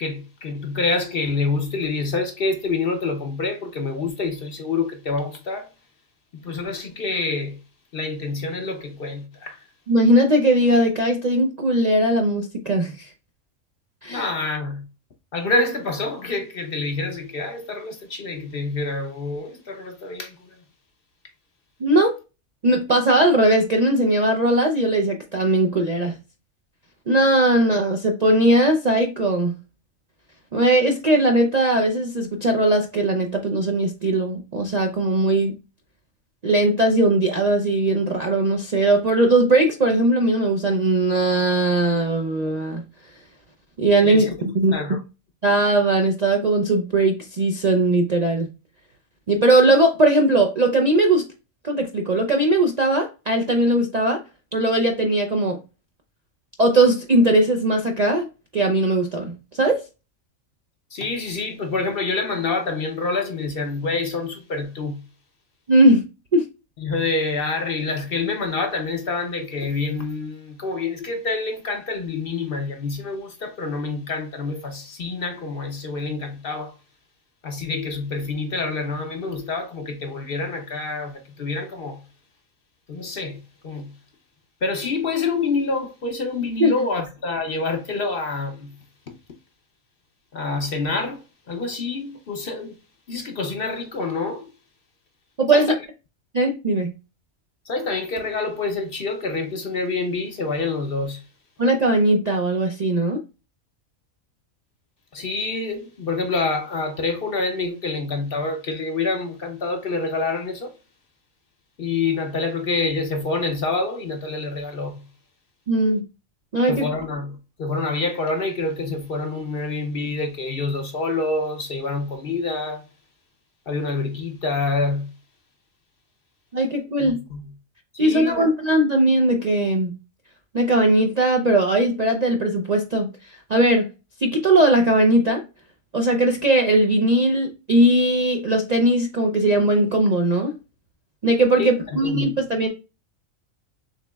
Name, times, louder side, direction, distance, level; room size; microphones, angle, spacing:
voice 1, 0.0-5.7 6.3-7.6 7.9-9.6 14.1-14.8 15.3-20.5 44.0-44.3 44.7-45.0 60.9-65.0 66.8-76.7 77.4-82.0 82.9-83.9 84.6-88.7 89.1-89.2 90.3-92.8 93.1-94.5 95.5-95.7 97.7-101.2 105.1-110.7 111.8-115.0 116.7-122.8 123.7-125.1 127.0-127.5 127.9-128.5 141.6-141.7 142.0-142.3, left 3 dB, 55° left, 0.7 m, -27 dB
voice 2, 9.9-13.1 14.0-14.3 21.8-22.2 22.6-26.1 27.1-29.5 30.5-35.5 36.4-42.8 43.8-44.7 45.4-48.5 49.3-51.2 51.6-54.2 54.5-55.6 56.6-58.3 58.5-59.8 65.7-66.0 66.3-66.4 86.6-86.7 95.4-95.7 96.3-96.9 101.6-103.2 115.7-116.0 116.5-116.8 126.5-127.2 128.0-129.9 130.5-133.9 134.2-135.4 135.9-140.5 141.2-142.7, right 1 dB, 50° right, 0.5 m, -19 dB
6.5 x 3.0 x 2.2 m
omnidirectional pair, 1.4 m